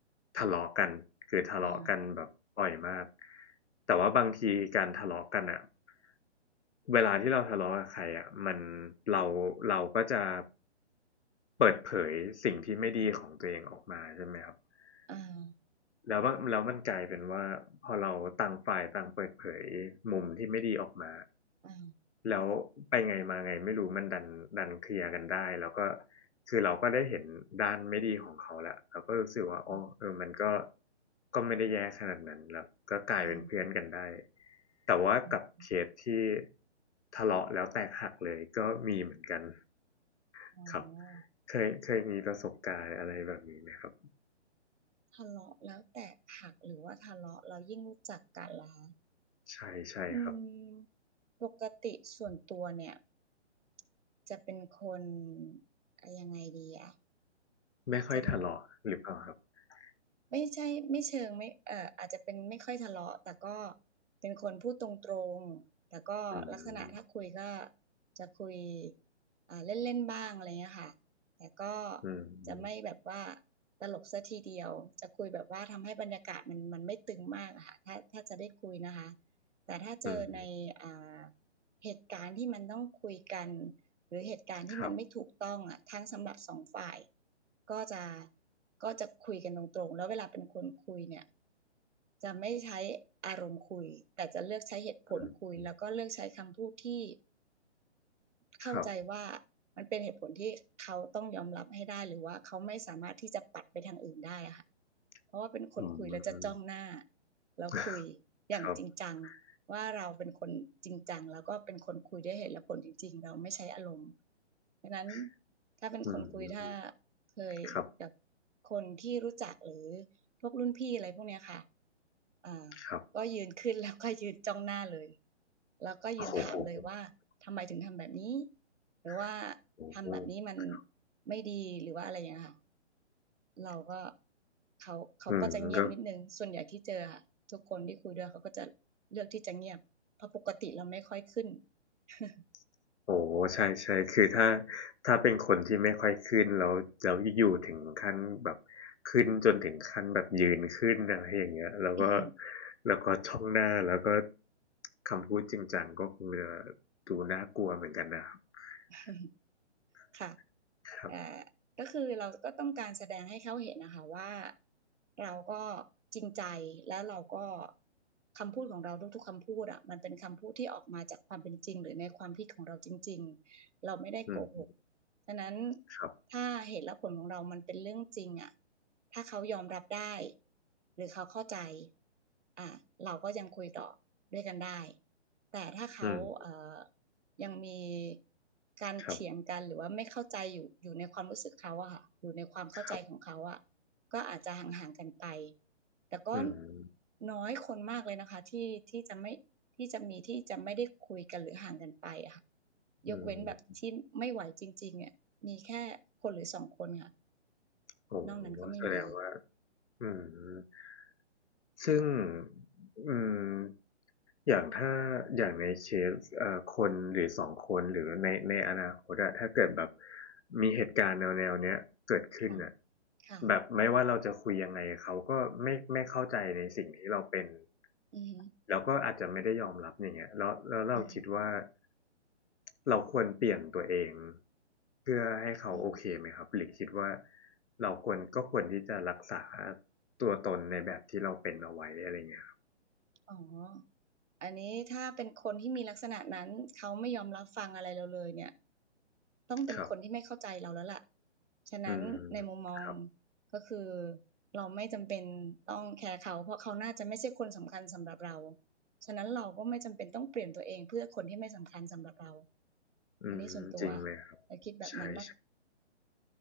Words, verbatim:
ทะเลาะกัน คือทะเลาะกันแบบบ่อยมาก แต่ว่าบางทีการทะเลาะกันน่ะ เวลาที่เราทะเลาะกับใครอะ มัน เรา เราก็จะ เปิดเผยสิ่งที่ไม่ดีของตัวเองออกมา ใช่ไหมครับ อา แล้วว่า แล้วมันกลายเป็นว่า พอเราต่างฝ่ายต่างเปิดเผยมุมที่ไม่ดีออกมา อา แล้วไปไงมาไงไม่รู้ มันดัน ดันเคลียร์กันได้ แล้วก็ คือเราก็ได้เห็นด้านไม่ดีของเขาแล้ว เราก็รู้สึกว่า อ๋อ เออ มันก็ ก็ไม่ได้แย่ขนาดนั้น แล้วก็กลายเป็นเพื่อนกันได้ แต่ว่ากับเคสที่ทะเลาะแล้วแตกหักเลย ก็มีเหมือนกัน อ๋ครับ อ เคย เคยมีประสบการณ์อะไรแบบนี้ไหมครับ? ทะเลาะแล้วแตกหัก หรือว่าทะเลาะแล้วยิ่งรู้จักกันเหรอคะ? ใช่ ใช่อืครับ ม ปกติส่วนตัวเนี่ย จะเป็นคน อะ ยังไงดีอะ ไม่ค่อยทะเลาะหรือเปล่าครับ? ไม่ใช่ ไม่เชิงไม่ เอ่อ อาจจะเป็นไม่ค่อยทะเลาะ แต่ก็เป็นคนพูดตรง ๆ แต่ก็อืลักษณะถ้าม คุยก็จะคุย อ่า เล่น ๆ บ้าง อะไรเงี้ยค่ะ แต่ก็อืจะไม่ม แบบว่าตลกเสียทีเดียว จะคุยแบบว่าทำให้บรรยากาศมัน มันไม่ตึงมากอะค่ะ ถ้า ถ้าจะได้คุยนะคะ แต่ถ้าอเจือใน ม อ่า เหตุการณ์ที่มันต้องคุยกัน หรือเหตุการณ์ที่ครมัันไบ ม่ถูกต้องอะ ทั้งสำหรับ สอง ฝ่าย ก็จะ ก็จะคุยกันตรง ๆ แล้วเวลาเป็นคนคุยเนี่ย จะไม่ใช้อารมณ์คุย แต่จะเลือกใช้เหตุผลคุย อืม แล้วก็เลือกใช้คำพูดที่ เข้คารับ ใจว่ามันเป็นเหตุผลที่เขาต้องยอมรับให้ได้ หรือว่าเขาไม่สามารถที่จะปัดไปทางอื่นได้อะค่ะ เพราะว่าเป็นคอืนคุยแล้วจะจ้องม หน้า แล้วคุยอย่าคงจริงรับ จังว่าเราเป็นคนจริงจัง แล้วก็เป็นคนคุยด้วยเหตุและผลจริง ๆ เราไม่ใช้อารมณ์ ฉะนั้นถ้าเป็นอืคนคุย ถ้าม เคยๆ ครับ กับคนที่รู้จัก หรือพวกรุ่นพี่ อะไรพวกเนี้ยค่ะ อ่า ครับ ก็ยืนขึ้น แล้วก็ยืนจ้องหน้าเลย แล้วก็โยอ้ืนถามเลยโฮ ว่า "ทำไมถึงทำแบบนี้?" หรือว่า โอ้โ"ทฮ ำแบบนี้มันครับ ไม่ดี" หรือว่าอะไรเงี้ยค่ะ เราก็ เขา เขาอืม ก็จะเงีกย็ บนิดหนึ่ง ส่วนใหญ่ที่เจออะ ทุกคนที่คุยด้วยเขาก็จะเลือกที่จะเงียบ เพราะปกติเราไม่ค่อยขึ้น โอ้โฮ ใช่ ๆ คือถ้า ถ้าเป็นคนที่ไม่ค่อยขึ้น แล้ว แล้วอยู่ ๆ ถึงขั้นแบบขึ้นจนถึงขั้นแบบยืนขึ้น อะไรอย่างเงี้ย แล้วอืก็ ม แล้วก็จ้องหน้า แล้วก็ คำพูดจริงจัง ก็คงจะดูน่ากลัวเหมือนกันนะครับ ค่ะ ครับ อ่า ก็คือเราก็ต้องการแสดงให้เขาเห็นอะค่ะว่า เราก็จริงใจ แล้วเราก็ คำพูดของเราทุก ๆ คำพูดอะ มันเป็นคำพูดที่ออกมาจากความเป็นจริง หรือในความคิดของเราจริง ๆ เราไม่ได้อืโกหก ม ฉะนั้นครับ ถ้าเหตุและผลของเรามันเป็นเรื่องจริงอะ ถ้าเขายอมรับได้ หรือเขาเข้าใจ อ่า เราก็ยังคุยต่อด้วยกันได้ แต่ถ้าเขอืา เอ่ม อ ยังมีการครเถัีบ ยงกัน หรือว่าไม่เข้าใจอยู่ อยู่ในความรู้สึกเขาอะค่ะ อยู่ในความเข้าใจครับ ของเขาอะ ก็อาจจะห่าง ๆ กันไป แต่กอื็ม น้อยคนมากเลยนะคะที่ ที่จะไม่ ที่จะมี ที่จะไม่ได้คุยกัน หรือห่างกันไปอะค่ะ อืยกเว้นแบบม ที่ไม่ไหวจริง ๆ อะ มีแค่คน หรือ สอง คนค่ะ โอ้โนอกนั้นก็ฮ ไม่มี แสดงว่า อืม ซึ่ง อืม อย่างถ้า อย่างในเคส เอ่อ คน หรือ สอง คน หรือใน ในอนาคตอะ ถ้าเกิดแบบมีเหตุการณ์แนว ๆ เนี้ยเกิดขึ้คน่ะ อะ ค่ะ แบบไม่ว่าเราจะคุยยังไง เขาก็ไม่ ไม่เข้าใจในสิ่งที่เราเป็น อือฮึ แล้วก็อาจจะไม่ได้ยอมรับ อย่างเงี้ย แล้ว แล้วเรอาคิา ดว่า เราควรเปลี่ยนตัวเอง เพื่อให้เขาโอเคไหมครับ? หรือคิดว่า เราควร ก็ควรที่จะรักษาตัวตนในแบบที่เราเป็นเอาไว้ อะไรเงี้ยครับ อ๋อ อันนี้ถ้าเป็นคนที่มีลักษณะนั้น เขาไม่ยอมรับฟังอะไรเราเลยเนี่ย ต้องเป็ครนคับ นที่ไม่เข้าใจเราแล้วแหละ ฉะนอืั้นม ในมุมมอง ครับ ก็คือเราไม่จำเป็นต้องแคร์เขา เพราะเขาน่าจะไม่ใช่คนสำคัญสำหรับเรา ฉะนั้นเราก็ไม่จำเป็นต้องเปลี่ยนตัวเอง เพื่อคนที่ไม่สำคัญสำหรับเรา อือันนี้ม ส่วนตจัว ริงเลยครับ เราคิดแบบใชนั้นนะ ่ ๆ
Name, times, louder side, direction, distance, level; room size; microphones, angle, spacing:
voice 1, 0.3-2.3 2.6-3.5 3.9-5.7 6.9-10.5 11.6-14.5 16.1-21.2 22.2-26.0 26.5-30.7 31.3-34.2 34.9-36.5 37.1-39.6 40.3-43.9 49.5-50.2 57.9-59.4 59.7-59.9 66.3-66.9 72.0-72.7 80.0-80.2 84.7-84.9 98.6-98.9 105.8-106.5 107.7-108.0 108.6-108.7 115.1-115.2 116.0-116.7 117.6-117.9 122.8-123.0 126.2-126.9 129.1-129.2 129.8-130.3 135.3-135.9 143.1-154.3 155.0-156.7 157.1-158.8 160.8-161.1 174.3-174.5 175.9-176.1 186.0-186.3 189.0-189.2 192.7-193.0 196.3-196.5 203.1-203.5 208.1-209.4 210.0-211.0 211.8-213.7 214.5-222.7 223.4-227.6 228.7-231.7 232.9-234.4 235.1-237.2 237.8-239.8 240.2-242.5 249.8-249.9 251.9-252.3 252.8-252.9 263.2-264.2 264.8-265.3, left 7 dB, 70° left, 1.0 m, -33 dB
voice 2, 1.6-1.9 15.1-15.5 21.6-21.9 29.7-29.8 33.2-33.5 35.3-35.4 40.6-41.2 45.1-48.9 50.1-50.9 51.4-53.0 54.3-55.6 56.0-56.9 58.1-58.4 60.3-63.8 64.2-65.6 65.9-67.7 68.2-68.9 69.5-70.9 71.4-72.0 72.5-73.4 73.8-79.2 79.7-81.3 81.8-83.7 84.1-87.0 87.7-88.3 88.8-91.2 92.2-97.2 98.6-99.4 99.8-104.6 105.3-107.0 107.6-108.2 108.5-109.3 109.7-114.1 114.8-115.3 115.8-116.9 117.4-118.1 118.6-120.1 120.4-121.6 122.4-122.8 123.1-125.2 125.8-127.1 127.4-128.5 129.0-129.6 129.9-130.8 131.3-132.6 133.6-134.1 134.8-137.2 137.5-138.7 139.1-139.8 140.2-141.6 142.1-142.4 152.0-152.3 158.9-159.3 160.1-160.4 161.1-161.5 161.8-164.5 165.2-167.7 168.3-174.7 175.3-175.8 176.3-178.5 179.1-180.3 181.0-181.9 182.6-184.0 184.3-184.9 185.5-186.9 187.4-188.2 188.8-193.6 194.1-195.5 196.1-196.6 197.2-199.4 199.8-202.4 203.0-205.1 205.4-207.1 208.2-209.1 222.5-222.6 223.2-223.5 228.1-228.5 230.9-231.2 235.7-236.0 243.3-243.8 244.4-248.5 249.5-251.0 251.7-253.1 253.5-254.2 254.5-258.6 259.0-262.5 263.3-264.0 264.5-265.3, right 7 dB, 80° right, 0.9 m, -41 dB
13.0 x 6.0 x 2.6 m
hypercardioid pair, 165°, 35 cm